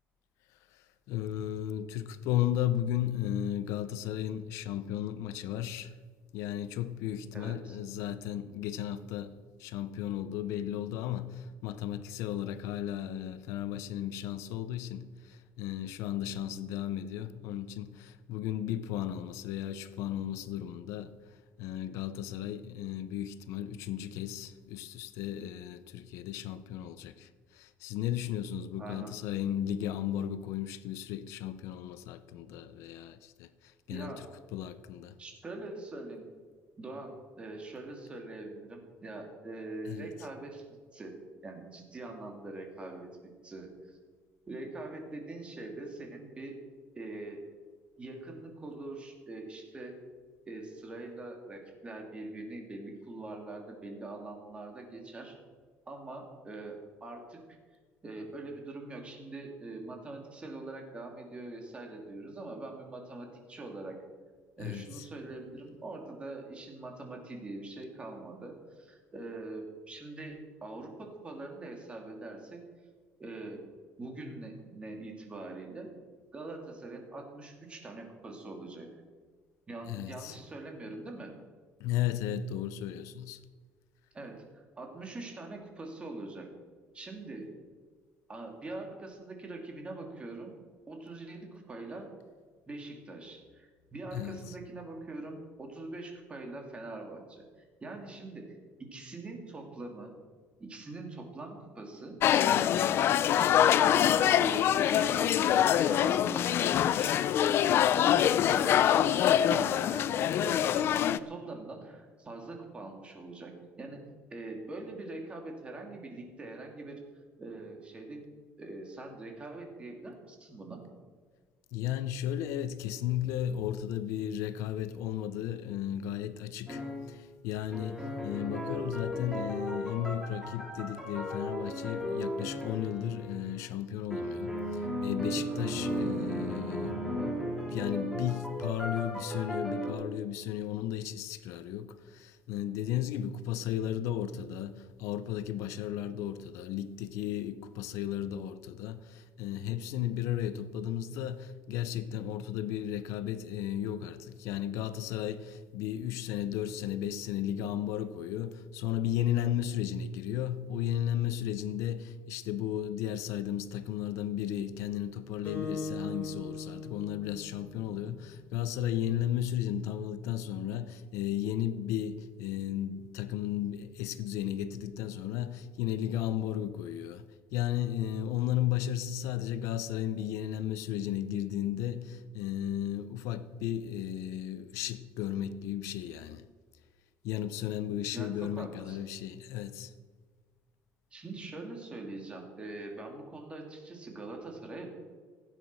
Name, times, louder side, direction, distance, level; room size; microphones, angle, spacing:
voice 1, 0.7-5.9 6.3-21.2 21.6-34.2 34.5-35.2 39.9-40.1 64.6-65.0 79.9-80.4 81.8-83.4 94.1-94.5 121.7-137.4 137.7-177.3 177.5-186.5 187.2-189.9, left 11 dB, 85° left, 0.8 m, -34 dB
voice 2, 7.3-7.8 28.8-29.1 33.9-34.3 35.2-36.2 36.8-41.2 41.4-44.0 44.5-46.6 46.9-47.4 48.0-50.0 50.4-55.4 55.9-57.4 58.0-64.0 64.6-72.6 73.2-73.6 74.0-75.9 76.3-78.9 79.7-81.3 84.1-86.5 86.9-87.5 88.3-90.5 90.9-92.2 92.7-100.1 100.6-102.2 103.3-107.4 107.9-117.0 117.4-118.2 118.6-120.8 187.9-189.0 191.1-194.9, right 2 dB, 25° right, 3.0 m, -43 dB
sound 1, 102.2-111.2, left 10 dB, 55° left, 0.5 m, -25 dB
sound 2, 126.7-127.0 127.7-133.7 134.1-139.9, equal, ahead, 3.5 m, -35 dB
Acoustic guitar, 165.4-168.2, left 3 dB, 40° left, 4.1 m, -39 dB
16.5 x 9.1 x 6.3 m
cardioid pair, 130°, 5 cm